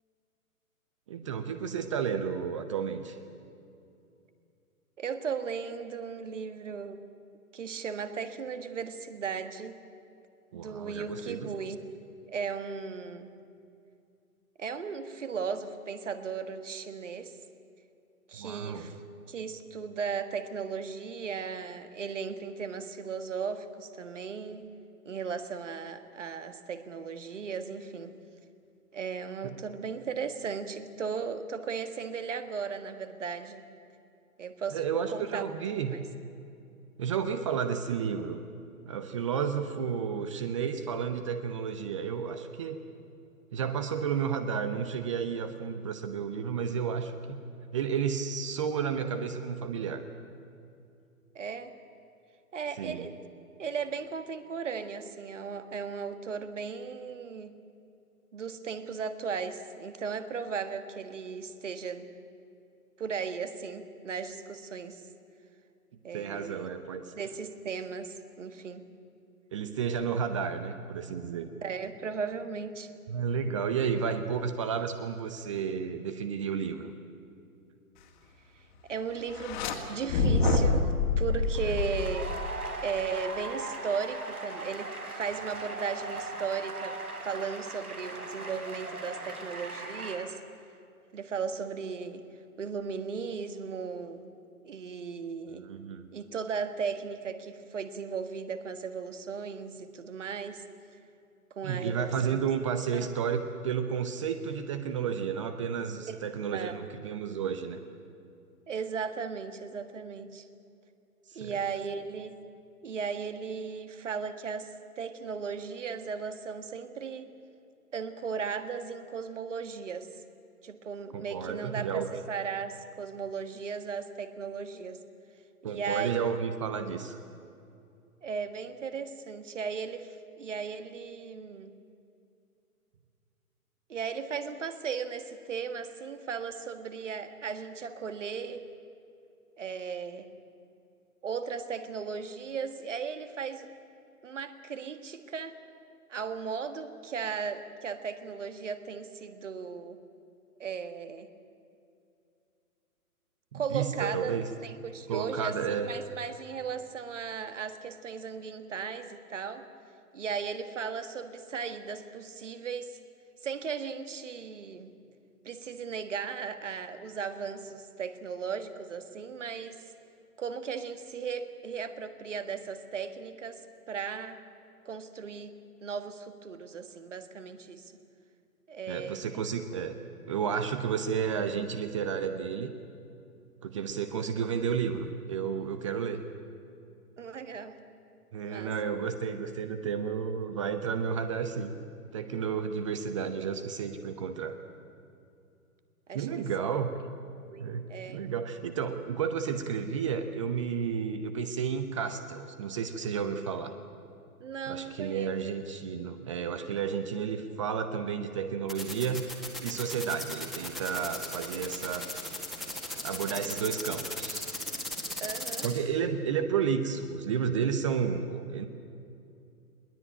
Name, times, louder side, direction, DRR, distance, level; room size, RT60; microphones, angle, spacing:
voice 1, 1.1-3.2 10.5-11.6 18.3-18.9 29.4-29.6 34.7-36.0 37.0-38.4 38.9-42.8 43.5-47.4 47.7-50.0 52.8-53.1 66.1-67.0 69.5-71.5 73.1-76.9 81.6-81.8 95.6-96.1 101.6-107.8 111.3-111.6 121.1-122.1 125.6-127.2 153.5-154.4 155.1-155.9 178.9-180.0 180.3-182.7 183.6-186.3 188.3-191.7 192.1-194.6 196.1-196.9 197.6-203.7 204.7-209.2 209.6-212.1 213.0-214.5 215.6-218.6, right 7 dB, 20° right, 9 dB, 0.7 m, -32 dB
voice 2, 5.0-7.0 7.5-9.7 10.5-11.9 12.3-13.3 14.6-17.4 18.3-19.0 19.3-24.7 25.0-28.1 28.9-33.6 34.4-34.8 35.1-35.5 35.9-36.0 51.3-51.7 52.5-53.1 53.6-57.5 58.3-62.1 63.0-65.0 66.0-66.7 67.1-68.9 71.6-72.9 78.9-82.3 82.8-90.4 91.1-92.2 92.6-94.2 94.6-95.7 96.1-100.6 101.5-102.5 102.9-103.1 106.1-106.2 106.5-106.8 108.7-110.5 111.3-112.4 112.8-117.3 117.9-120.2 120.6-125.0 125.6-126.3 128.2-131.8 133.9-138.6 139.6-140.3 141.2-143.7 144.2-145.6 146.1-150.0 150.6-151.3 153.5-159.7 160.1-163.0 163.4-164.9 165.4-169.8 170.4-174.4 174.8-175.5 175.8-177.9 178.7-179.4 187.2-187.8 188.4-188.7 196.1-196.7 197.5-198.3 204.4-205.3 215.2-215.7, right 6 dB, 55° right, 10 dB, 1.6 m, -36 dB
sound 1, 79.3-79.7 80.1-82.7, left 3 dB, 30° left, 2.2 m, -26 dB
sound 2, 81.3-90.2, right 2 dB, 80° right, 4.1 m, -39 dB
sound 3, 208.7-215.7, left 1 dB, ahead, 1.9 m, -36 dB
21.5 x 19.0 x 8.8 m, 2.6 s
figure-of-eight pair, 125°, 45 cm